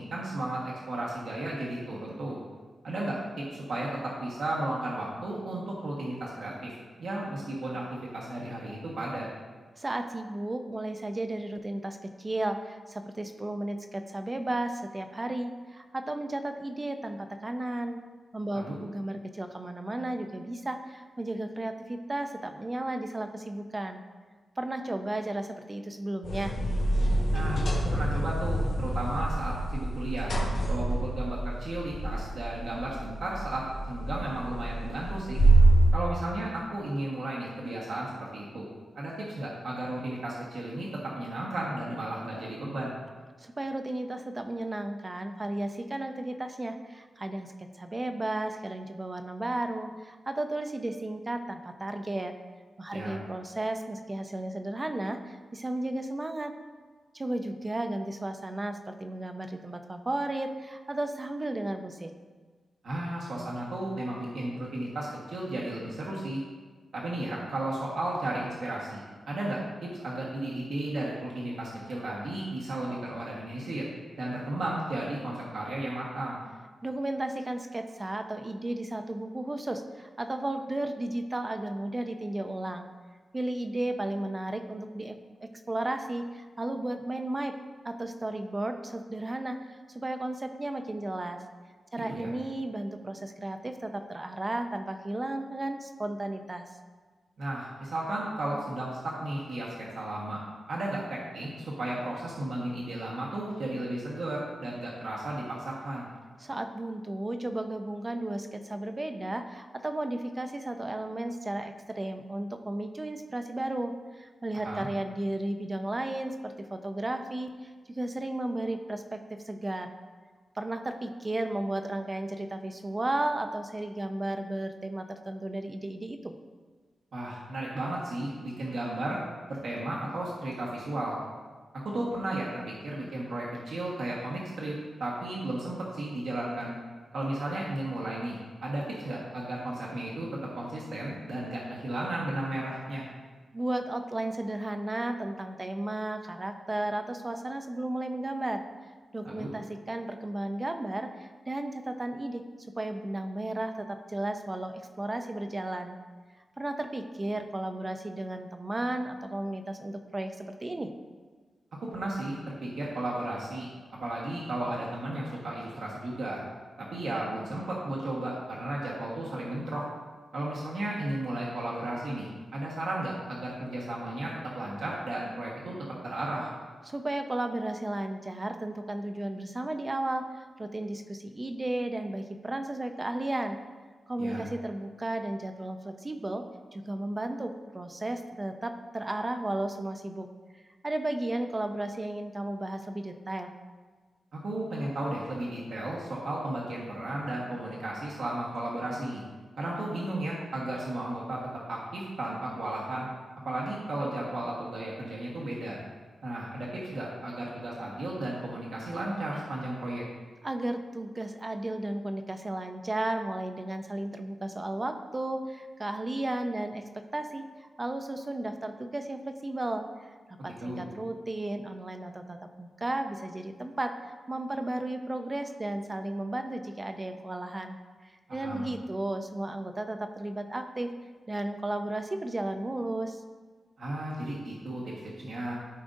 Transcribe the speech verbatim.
kan semangat eksplorasi gaya jadi turun tuh. Ada nggak tips supaya tetap bisa meluangkan waktu untuk rutinitas kreatif? Ya, meskipun aktivitas sehari-hari itu padat. Saat sibuk, mulai saja dari rutinitas kecil, seperti sepuluh menit sketsa bebas setiap hari, atau mencatat ide tanpa tekanan. Membawa Lalu, buku gambar kecil kemana-mana juga bisa menjaga kreativitas tetap menyala di sela kesibukan. Pernah coba cara seperti itu sebelumnya? nah aku pernah coba tuh, terutama saat sibuk kuliah. Bawa buku gambar kecil di tas dan gambar sebentar saat senggang memang lumayan membantu sih. Kalau misalnya aku ingin mulai nih kebiasaan seperti itu, ada tips nggak agar rutinitas kecil ini tetap menyenangkan dan malah nggak jadi beban? Supaya rutinitas tetap menyenangkan, variasikan aktivitasnya. Kadang sketsa bebas, kadang coba warna baru, atau tulis ide singkat tanpa target. Menghargai Ya. proses meski hasilnya sederhana bisa menjaga semangat. Coba juga ganti suasana seperti menggambar di tempat favorit atau sambil dengar musik. Ah, suasana tuh memang bikin rutinitas kecil jadi lebih seru sih. Tapi nih ya, kalau soal cari inspirasi, ada nggak tips agar ide-ide dari rutinitas kecil tadi bisa lebih terorganisir dan berkembang jadi konsep karya yang matang? Dokumentasikan sketsa atau ide di satu buku khusus atau folder digital agar mudah ditinjau ulang. Pilih ide paling menarik untuk dieksplorasi, lalu buat mind map atau storyboard sederhana supaya konsepnya makin jelas. Cara Gitu ya. ini bantu proses kreatif tetap terarah tanpa kehilangan spontanitas. Nah, misalkan kalau sedang stuck nih di sketsa lama, ada nggak teknik supaya proses ngembangin ide lama tuh jadi lebih segar dan nggak terasa dipaksakan? Saat buntu, coba gabungkan dua sketsa berbeda atau modifikasi satu elemen secara ekstrem untuk memicu inspirasi baru. Melihat Paham? karya dari bidang lain seperti fotografi juga sering memberi perspektif segar. Pernah terpikir membuat rangkaian cerita visual atau seri gambar bertema tertentu dari ide-ide itu? Wah, menarik banget sih bikin gambar bertema atau cerita visual. Aku tuh pernah ya terpikir bikin proyek kecil kayak comic strip, tapi belum sempet sih dijalankan. Kalau misalnya ingin mulai nih, ada tips nggak agar konsepnya itu tetap konsisten dan nggak kehilangan benang merahnya? Buat outline sederhana tentang tema, karakter, atau suasana sebelum mulai menggambar. Lalu, Dokumentasikan perkembangan gambar dan catatan ide supaya benang merah tetap jelas walau eksplorasi berjalan. Pernah terpikir kolaborasi dengan teman atau komunitas untuk proyek seperti ini? aku pernah sih terpikir kolaborasi, apalagi kalau ada teman yang suka ilustrasi juga. Tapi ya belum sempet buat coba karena jadwal tuh sering bentrok. Kalau misalnya ingin mulai kolaborasi nih, ada saran nggak agar kerjasamanya tetap lancar dan proyek itu tetap terarah? Supaya kolaborasi lancar, tentukan tujuan bersama di awal, rutin diskusi ide, dan bagi peran sesuai keahlian. Komunikasi Ya. terbuka dan jadwal fleksibel juga membantu proses tetap terarah walau semua sibuk. Ada bagian kolaborasi yang ingin kamu bahas lebih detail. Aku pengen tahu deh lebih detail soal pembagian peran dan komunikasi selama kolaborasi. Kadang tuh bingung ya agar semua anggota tetap aktif tanpa kewalahan, apalagi kalau jadwal atau gaya kerjanya tuh beda. Nah, ada tips nggak agar tugas adil dan komunikasi lancar sepanjang proyek? Agar tugas adil dan komunikasi lancar, mulai dengan saling terbuka soal waktu, keahlian, dan ekspektasi, lalu susun daftar tugas yang fleksibel. Oh Rapat singkat gitu. rutin, online atau tatap muka bisa jadi tempat memperbarui progres dan saling membantu jika ada yang kewalahan. Dengan Paham. begitu, semua anggota tetap terlibat aktif dan kolaborasi berjalan mulus. Ah, jadi itu tips-tipsnya.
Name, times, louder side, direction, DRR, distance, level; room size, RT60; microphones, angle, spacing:
voice 1, 0.0-2.4 2.8-6.7 7.0-9.3 18.5-18.8 27.3-30.4 30.7-35.4 35.9-38.7 38.9-42.9 52.9-53.2 62.8-66.4 66.9-73.9 74.2-76.5 92.1-92.3 97.4-100.4 100.7-106.1 114.5-114.9 127.1-129.2 129.5-131.2 131.8-136.7 137.1-143.0 149.2-149.5 161.8-163.7 164.0-166.4 166.8-169.8 170.3-175.7 176.0-176.5 184.2-184.4 194.3-199.2 199.6-201.4 201.7-203.1 203.4-205.8 206.2-210.0 220.6-220.9 228.3-228.6 233.8-235.5, right 1 dB, 70° right, -5 dB, 1.3 m, -34 dB
voice 2, 9.8-18.0 18.3-24.0 24.6-26.6 43.4-52.3 52.8-56.5 57.1-62.1 76.8-82.9 83.3-87.6 87.8-89.6 89.9-91.4 91.9-96.7 106.4-119.9 120.6-126.3 143.5-148.6 149.1-152.4 152.8-156.0 156.6-160.9 176.9-180.3 180.6-183.6 184.1-186.4 186.7-190.3 190.8-193.5 210.4-220.1 220.4-227.8 228.0-230.9 231.3-233.2, right 1 dB, 20° right, 7 dB, 0.5 m, -34 dB
sound 1, 26.2-35.9, right 1 dB, 55° left, 2.0 m, -26 dB
13.0 x 5.1 x 2.6 m, 1.4 s
wide cardioid pair, 175°, 0 cm